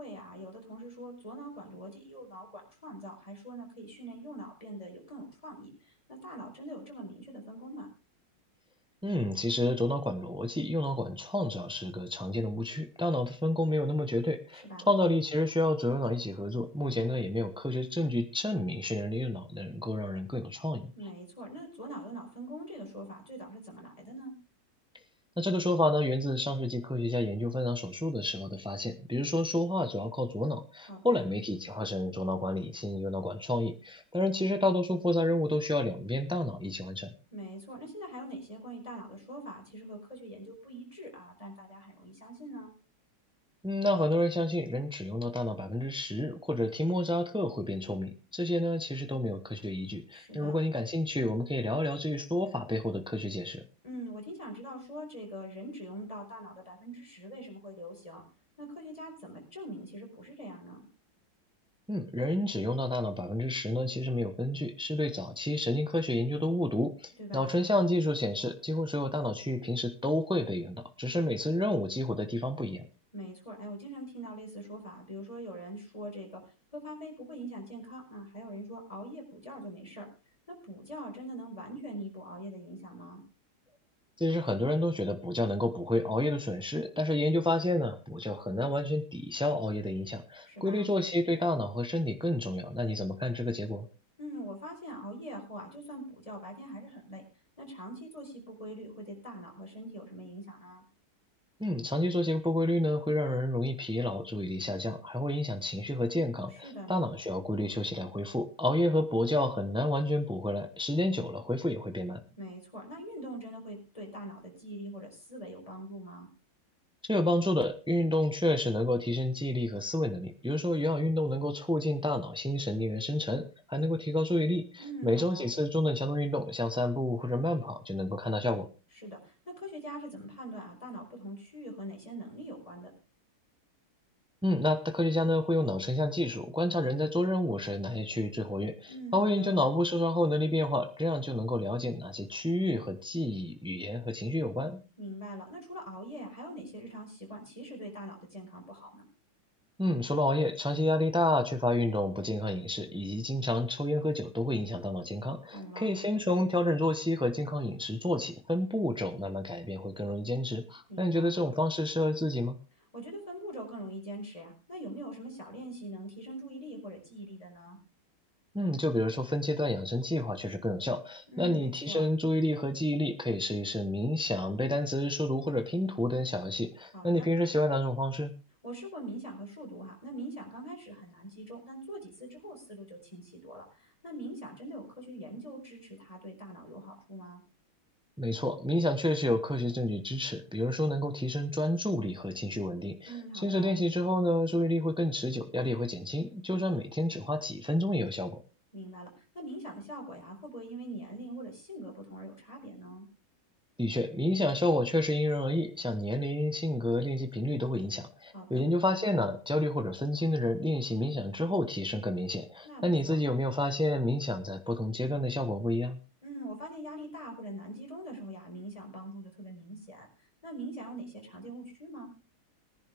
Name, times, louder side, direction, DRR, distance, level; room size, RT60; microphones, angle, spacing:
voice 1, 0.0-7.9 14.5-14.9 20.9-24.3 30.9-31.0 37.3-42.7 50.1-50.6 53.8-58.2 58.6-60.8 67.2-67.5 73.1-76.4 76.7-80.1 80.5-83.2 90.5-90.9 94.2-97.2 97.6-100.8 106.5-107.0 112.4-116.3 124.8-125.5 129.0-132.9 138.9-139.5 145.0-149.0 155.5-155.9 160.9-161.4 162.9-167.8 171.3-172.0 176.9-177.2 178.6-187.4 193.1-193.7 198.7-199.1 199.3-203.1 208.3-208.6 212.6-213.2 216.2-220.1 220.4-222.1, right 1 dB, 15° left, 0 dB, 4.7 m, -43 dB
voice 2, 9.0-20.9 25.4-37.1 43.6-53.6 61.9-72.9 84.2-93.9 101.6-112.2 117.0-128.7 134.4-144.8 149.8-162.6 168.5-178.3 188.2-193.1 193.4-198.4 203.8-216.0, left 1 dB, 10° right, 7 dB, 0.3 m, -30 dB
19.5 x 10.5 x 3.5 m, 0.33 s
omnidirectional pair, 2.3 m